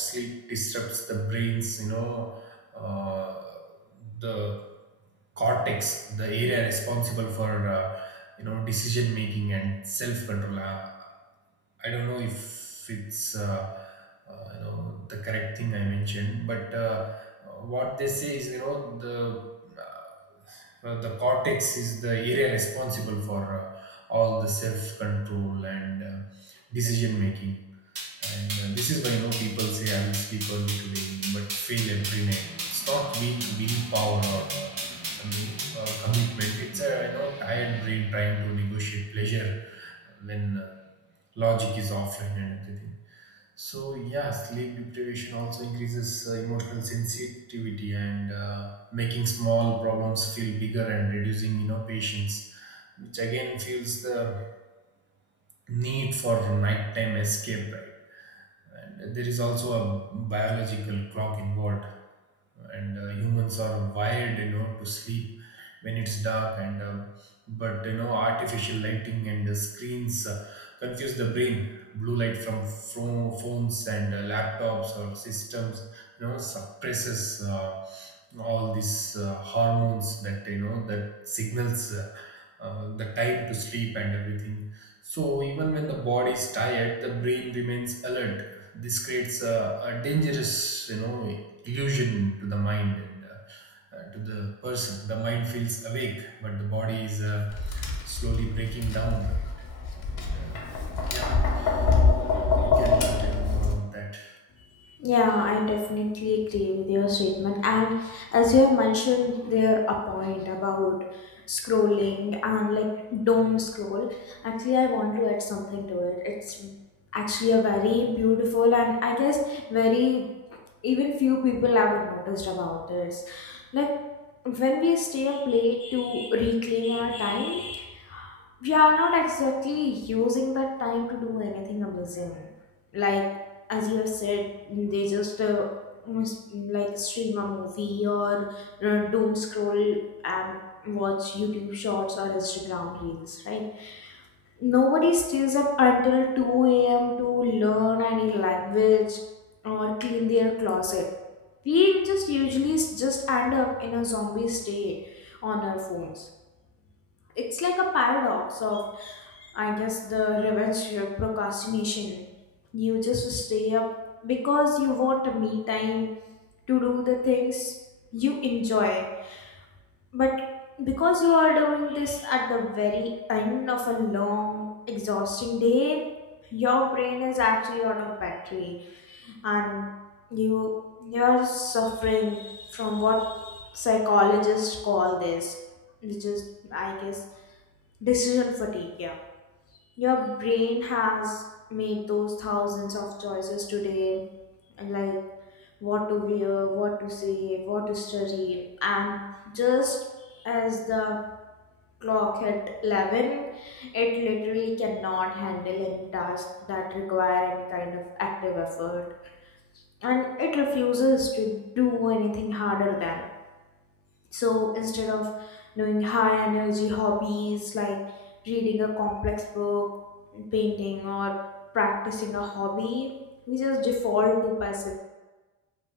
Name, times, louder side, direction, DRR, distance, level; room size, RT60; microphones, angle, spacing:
voice 1, 0.0-4.6 5.4-11.1 11.8-20.2 20.4-27.7 28.2-40.7 41.4-54.5 55.7-61.9 62.6-91.4 91.6-99.5 100.2-102.0 102.6-104.4, right 3 dB, 30° right, 1 dB, 0.5 m, -30 dB
sound 1, 28.0-36.6, right 2 dB, 65° right, 1.1 m, -33 dB
sound 2, 31.9-40.9, left 1 dB, 80° right, 1.3 m, -45 dB
Tap, 97.5-103.7, left 4 dB, 80° left, 0.6 m, -25 dB
voice 2, 105.0-116.7 117.1-120.3 120.8-123.9 124.4-132.5 132.9-133.2 133.7-135.7 136.0-140.0 140.2-140.6 140.8-144.2 144.6-149.2 149.6-151.0 151.7-156.3 157.4-162.3 162.7-163.9 164.2-166.1 166.7-167.7 168.1-169.6 170.1-170.3 170.8-176.0 176.5-179.9 180.3-180.7 181.0-185.5 186.0-186.4 186.7-187.2 188.0-189.1 190.0-191.4 191.7-194.2 194.8-195.2 195.8-199.2 199.5-200.0 200.4-201.2 202.0-202.6 202.8-209.0 210.0-213.3 214.3-218.0 218.4-219.9 220.3-221.3 221.7-223.1 223.5-225.0, left 4 dB, 40° left, 2 dB, 0.4 m, -26 dB
2.5 x 2.0 x 3.4 m, 1.2 s
cardioid pair, 90°, 37 cm